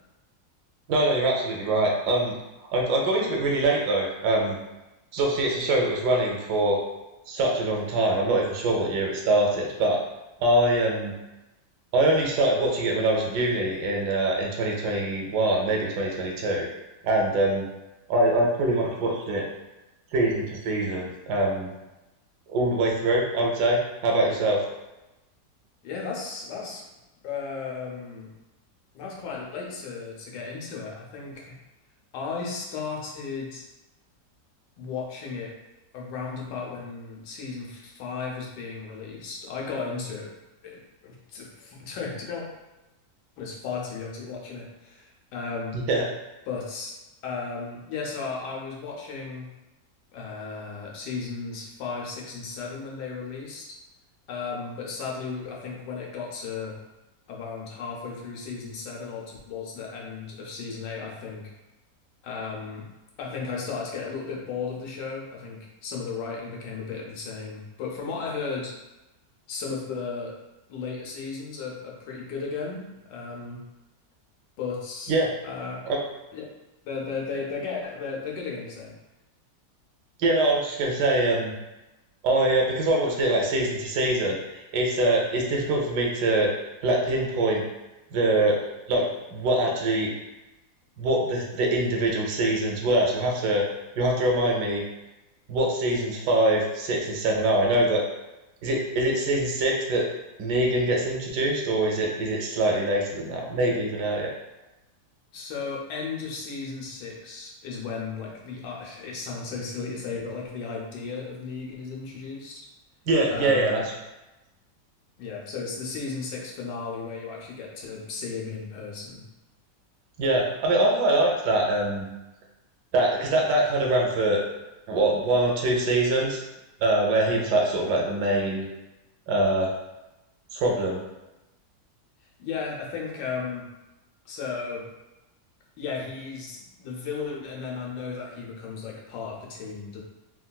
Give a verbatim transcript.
No, no, you're absolutely right. Um, I, I got into it really late though, um, because obviously it's a show that was running for such a long time. I'm not even sure what year it started, but I um, I only started watching it when I was at uni in uh, in twenty twenty-one, maybe twenty twenty-two, and um, I, I pretty much watched it season to season, um, all the way through, I would say. How about yourself? Yeah, that's that's um, that's quite late to, to get into it. I think I started watching it around about when season five was being released. I got into it, it to, to, to go, I was far too young to be watching it. Um, Yeah. but um, yeah, so I, I was watching uh, seasons five, six, and seven when they released. Um, but sadly, I think when it got to around halfway through season seven or towards the end of season eight, I think um, I think I started to get a little bit bored of the show. I think some of the writing became a bit of the same. But from what I heard, some of the later seasons are, are pretty good again. Um, but Yeah. uh, Uh, yeah, they're, they're, they they get they're, they're good again, you say. Yeah, no, I was just going to say, um, I uh, because I watched it like season to season, it's uh, it's difficult for me to like pinpoint the like what actually what the, the individual seasons were. So you have to you have to remind me what seasons five, six, and seven are. I know that is it is it season six that Negan gets introduced, or is it is it slightly later than that? Maybe even earlier. So end of season six is when like the uh, it sounds so silly to say, but like the idea of Negan is introduced. Yeah, yeah, yeah. Um, That's yeah, so it's the season six finale where you actually get to see him in person. Yeah, I mean, I quite liked that. Um, that because that, that kind of ran for what one or two seasons, uh, where he was like sort of like the main uh, problem. Yeah, I think um, so. Yeah, he's the villain, and then I know that he becomes like part of the team. The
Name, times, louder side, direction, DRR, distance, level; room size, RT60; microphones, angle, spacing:
voice 1, 0.9-2.3 2.7-4.6 5.1-6.8 7.3-10.0 10.4-11.1 11.9-16.6 17.0-17.7 18.1-19.5 20.1-21.7 22.5-24.6 45.9-46.0 75.1-75.3 75.9-76.0 80.2-81.5 82.2-84.4 84.7-86.5 86.8-87.6 88.1-88.6 88.9-90.1 91.0-93.6 94.0-94.8 95.5-98.0 98.6-100.0 100.4-104.3 113.1-113.8 120.2-122.0 122.9-124.4 124.9-126.4 126.8-128.7 129.3-129.7 130.5-131.0, right 1 dB, 75° right, 0 dB, 1.2 m, -23 dB
voice 2, 25.8-26.8 27.2-28.3 28.9-31.6 32.1-33.6 34.8-35.5 35.9-40.3 40.6-42.4 43.4-45.8 46.5-47.0 47.2-49.5 50.1-53.7 54.3-56.8 57.3-61.5 62.2-62.8 63.2-68.7 69.5-70.3 70.7-72.8 73.1-73.6 74.6-75.1 75.4-75.8 76.3-76.4 76.8-78.9 105.3-112.5 113.3-113.8 115.2-119.2 132.4-133.7 134.3-134.9 135.8-140.0, left 5 dB, 90° left, -2 dB, 1.3 m, -35 dB
3.7 x 2.2 x 2.2 m, 1.0 s
omnidirectional pair, 1.8 m